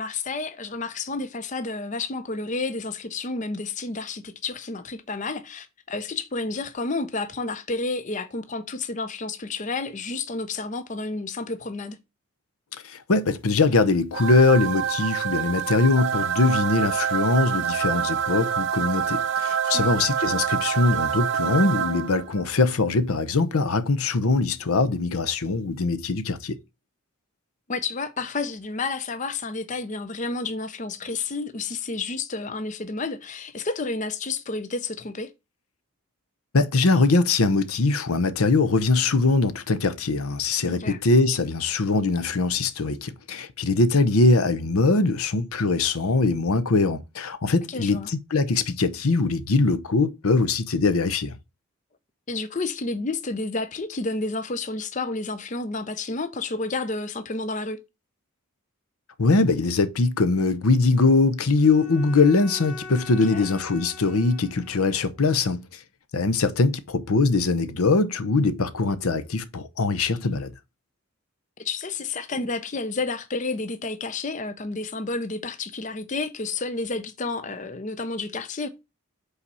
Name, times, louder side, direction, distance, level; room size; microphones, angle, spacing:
voice 1, 0.0-12.0 19.7-20.1 27.7-35.3 40.6-41.0 47.7-48.1 52.3-57.8 63.3-63.5 71.6-78.7, left 3 dB, 35° left, 0.5 m, -30 dB
voice 2, 12.8-26.6 36.5-51.3 59.2-65.6 66.1-70.5, left 3 dB, 75° left, 0.7 m, -22 dB
sound 1, 14.1-22.4, right 8 dB, 55° right, 0.3 m, -26 dB
Bowed string instrument, 61.6-65.1, left 3 dB, 10° left, 1.5 m, -42 dB
5.6 x 4.1 x 5.5 m
head